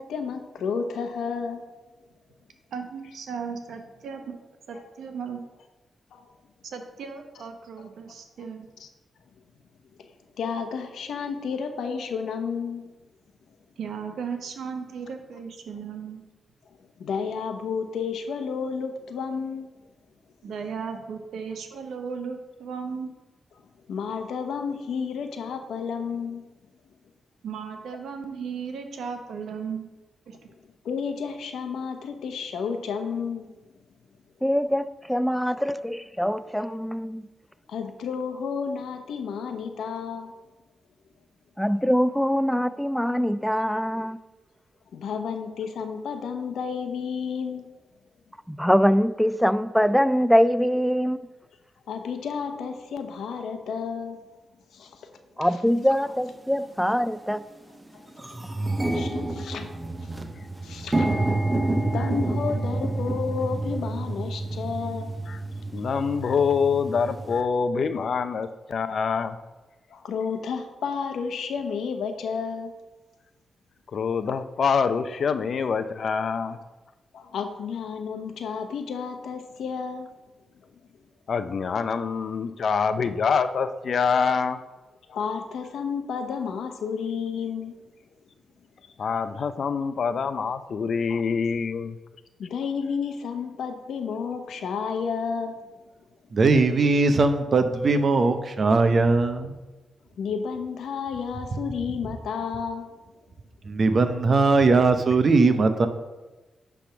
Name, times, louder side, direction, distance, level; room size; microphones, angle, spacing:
voice 1, 0.0-1.6 6.1-6.2 7.8-7.9 8.8-8.9 10.4-12.9 17.0-19.8 23.9-26.4 30.8-33.5 37.7-40.3 44.9-47.7 51.9-54.2 54.7-55.1 57.9-58.1 58.8-59.8 60.6-61.1 61.8-65.1 69.1-69.2 69.9-72.7 77.1-80.1 84.2-84.3 85.1-87.7 91.1-91.2 92.4-95.6 100.2-102.9, left 6 dB, 85° left, 0.9 m, -31 dB
voice 2, 2.7-4.4 4.7-5.4 6.6-8.7 13.8-16.2 20.4-23.1 27.4-29.9 30.3-30.4, right 6 dB, 85° right, 1.0 m, -36 dB
voice 3, 34.4-37.2 41.6-44.2 48.5-51.2 55.4-57.4, equal, ahead, 0.3 m, -23 dB
sound 1, 55.8-55.9 56.7-56.9 57.3-57.4 57.7-67.4, right 2 dB, 15° right, 0.9 m, -28 dB
voice 4, 65.7-69.3 73.9-76.6 81.3-84.6 89.0-92.0, left 5 dB, 60° left, 0.6 m, -25 dB
voice 5, 96.3-99.6 103.7-105.9, right 3 dB, 50° right, 0.8 m, -20 dB
10.0 x 3.6 x 5.9 m
cardioid pair, 85°, 0 cm